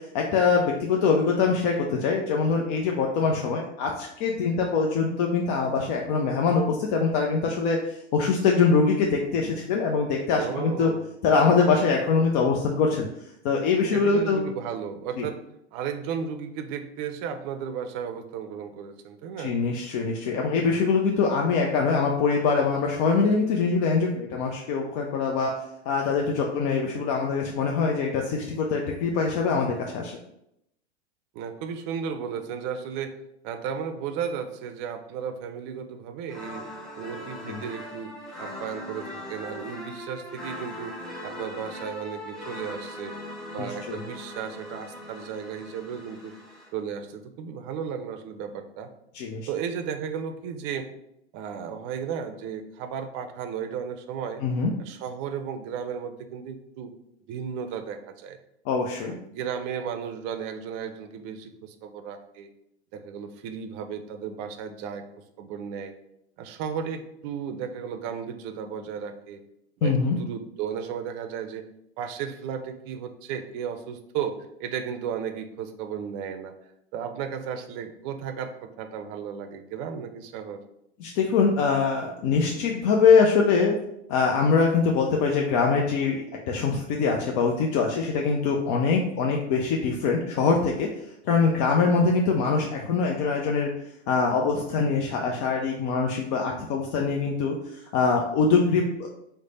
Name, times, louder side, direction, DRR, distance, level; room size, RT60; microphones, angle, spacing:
voice 1, 0.0-10.9 11.2-13.1 13.4-14.4 15.2-15.3 19.4-25.5 25.9-30.2 37.5-37.6 43.6-44.0 49.1-49.5 54.4-54.7 58.7-59.1 69.8-70.2 81.0-83.8 84.1-90.9 91.3-93.7 94.1-99.1, left 5 dB, 50° left, 1 dB, 0.5 m, -23 dB
voice 2, 10.4-11.0 13.9-15.4 15.7-19.6 31.3-33.1 33.4-36.6 37.0-38.1 38.4-40.9 41.2-43.1 43.5-46.3 46.7-48.9 49.5-50.9 51.3-54.4 54.8-56.9 57.3-58.4 59.0-62.5 62.9-65.0 65.4-65.9 66.4-69.4 69.8-71.6 72.0-74.3 74.6-76.5 76.9-80.6, right 7 dB, 45° right, 8 dB, 0.5 m, -34 dB
sound 1, 36.3-46.7, equal, ahead, 0.7 m, -40 dB
3.2 x 2.1 x 3.9 m, 0.80 s
hypercardioid pair, 105°, 32 cm